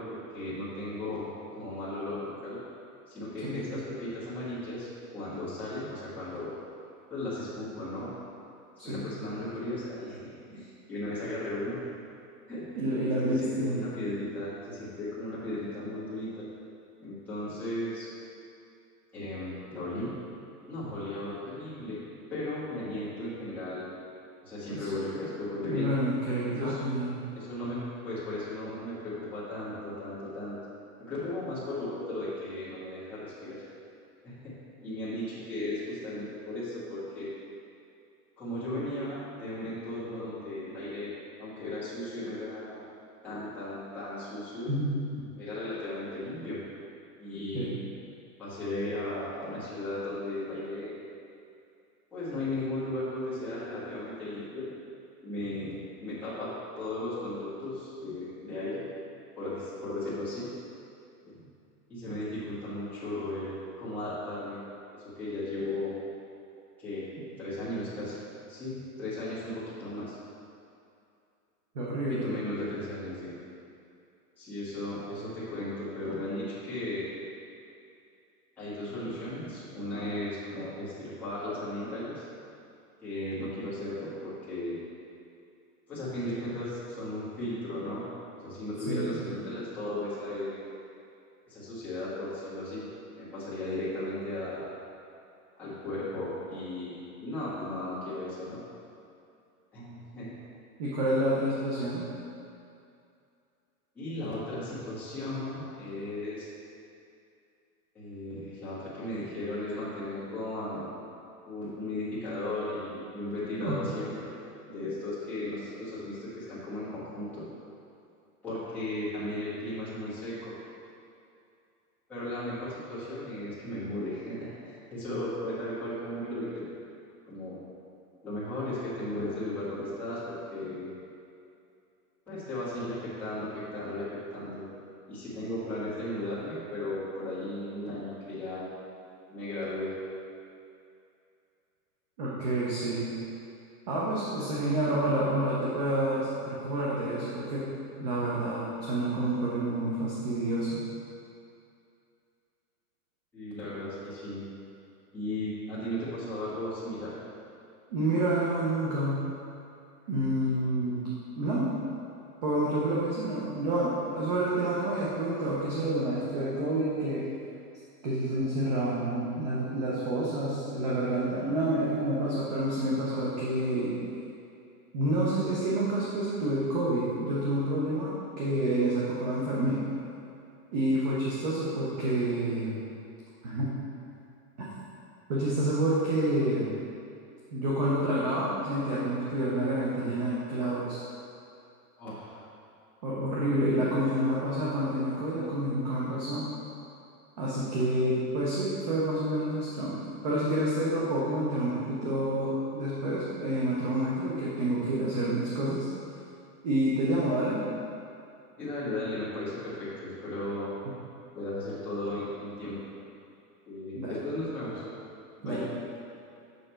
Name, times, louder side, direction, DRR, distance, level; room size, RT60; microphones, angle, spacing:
voice 1, 0.0-2.6 3.1-6.5 7.1-8.1 8.8-10.2 10.5-11.8 12.5-12.6 13.0-16.4 17.0-18.1 19.1-20.1 20.7-22.0 22.3-23.9 24.4-25.9 26.5-26.8 27.3-27.8 28.0-30.6 31.1-33.7 34.2-34.4 34.8-37.3 38.4-41.1 41.4-42.8 43.2-44.7 45.4-46.6 47.2-47.8 48.4-50.9 52.1-54.7 55.2-58.8 59.3-60.5 61.2-61.4 61.9-64.6 64.9-65.9 66.8-67.1 67.4-68.2 68.5-70.2 72.0-73.4 74.4-77.0 78.6-82.2 83.0-84.8 85.9-88.1 88.3-90.6 91.5-92.8 93.1-94.7 95.6-98.6 99.7-100.3 103.9-106.5 107.9-110.9 111.4-114.4 114.6-117.4 118.4-120.5 122.1-126.7 127.3-127.6 128.2-130.9 132.3-134.7 135.1-138.7 139.3-139.9 153.3-154.4 155.1-157.2 192.0-192.4 208.6-210.7 211.3-212.8 213.7-214.8 215.4-215.6, left 1 dB, 5° left, -13 dB, 1.5 m, -36 dB
voice 2, 12.8-13.8 24.7-24.9 25.6-27.2 44.7-45.0 47.5-47.7 71.7-72.3 88.9-89.2 100.8-102.0 113.6-113.8 142.2-143.1 143.9-147.7 148.0-150.8 157.9-159.2 160.1-161.1 161.4-161.7 162.4-167.3 168.0-173.9 174.9-179.8 180.7-182.8 183.4-183.7 184.6-184.7 185.3-186.7 187.5-191.0 193.0-196.5 197.4-200.0 200.2-205.9 206.6-207.6 213.9-214.1 215.4-215.7, right 1 dB, 25° right, -6 dB, 0.7 m, -28 dB
6.8 x 6.1 x 4.4 m, 2.5 s
supercardioid pair, 180°, 47 cm